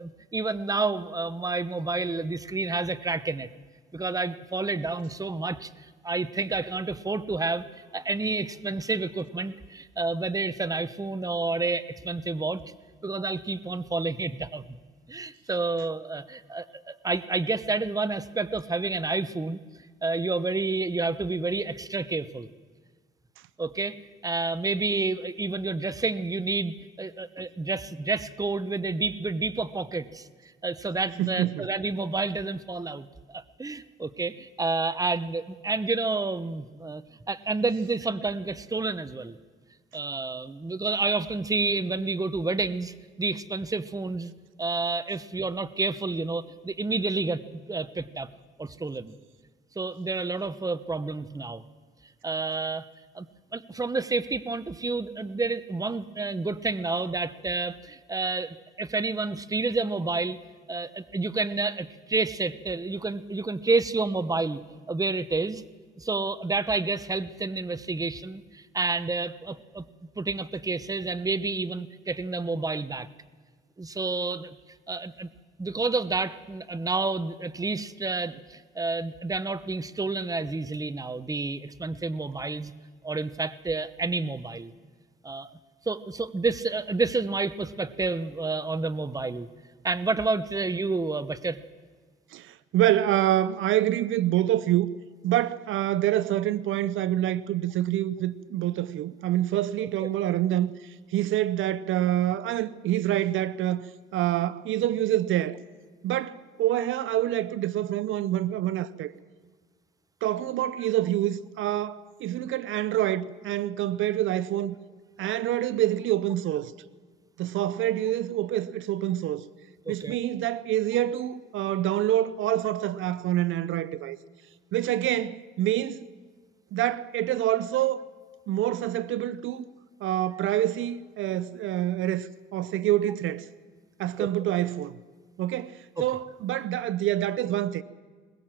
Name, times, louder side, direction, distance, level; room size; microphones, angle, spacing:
voice 1, 0.0-3.5 3.9-5.7 6.0-12.6 13.0-14.8 15.1-19.6 20.0-22.5 23.6-24.0 24.2-30.3 30.6-37.0 37.3-39.4 39.9-44.3 44.6-47.4 47.7-48.3 48.6-49.1 49.8-51.6 52.2-52.8 53.1-53.3 53.5-60.4 60.7-64.6 64.9-65.6 66.0-69.8 70.2-73.1 73.8-74.5 74.9-75.3 75.6-82.7 83.0-84.7 85.2-85.6 85.9-89.5 89.8-91.6 100.0-100.1 119.9-120.2 134.2-134.3, right 3 dB, 15° right, 1.0 m, -29 dB
voice 2, 31.2-31.7 92.3-94.9 95.2-103.9 104.1-105.6 106.0-109.1 110.2-114.8 115.2-116.7 117.4-119.4 119.9-124.2 124.7-126.1 126.7-128.0 128.5-129.6 130.0-133.5 134.0-135.0 135.4-137.8, right 13 dB, 80° right, 0.7 m, -26 dB
21.5 x 20.5 x 7.6 m
cardioid pair, 90°, 20 cm